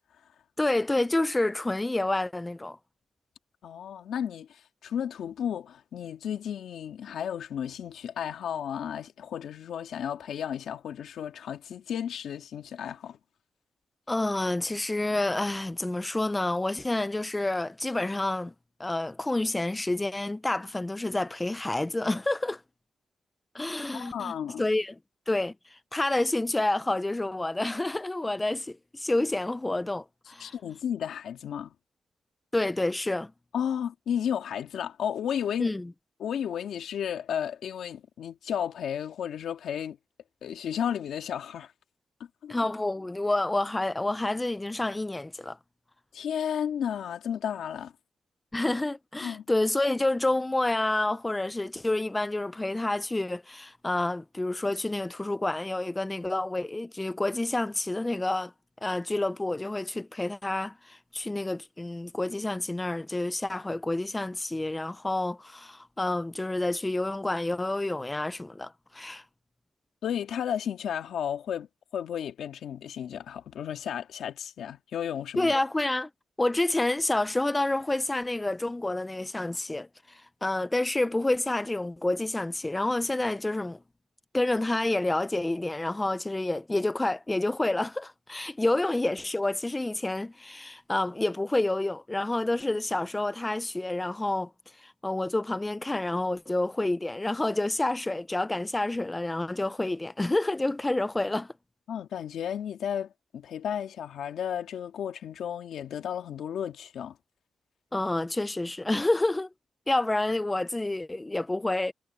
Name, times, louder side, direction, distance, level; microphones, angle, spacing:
voice 1, 0.6-2.8 14.1-18.5 18.8-22.6 23.5-25.0 25.3-30.5 32.5-33.3 35.6-35.9 42.5-45.6 48.5-58.5 58.8-69.2 75.4-76.1 76.4-83.8 84.3-94.5 94.8-101.5 107.9-109.5 109.9-111.9, left 2 dB, 10° left, 0.3 m, -29 dB
voice 2, 3.6-13.2 23.9-24.6 30.4-31.7 33.5-35.7 36.2-40.0 40.4-41.7 42.4-42.6 46.1-47.9 49.2-49.5 70.0-71.7 71.9-75.5 101.9-107.2, left 9 dB, 85° left, 1.8 m, -33 dB
wide cardioid pair, 160°, 0 cm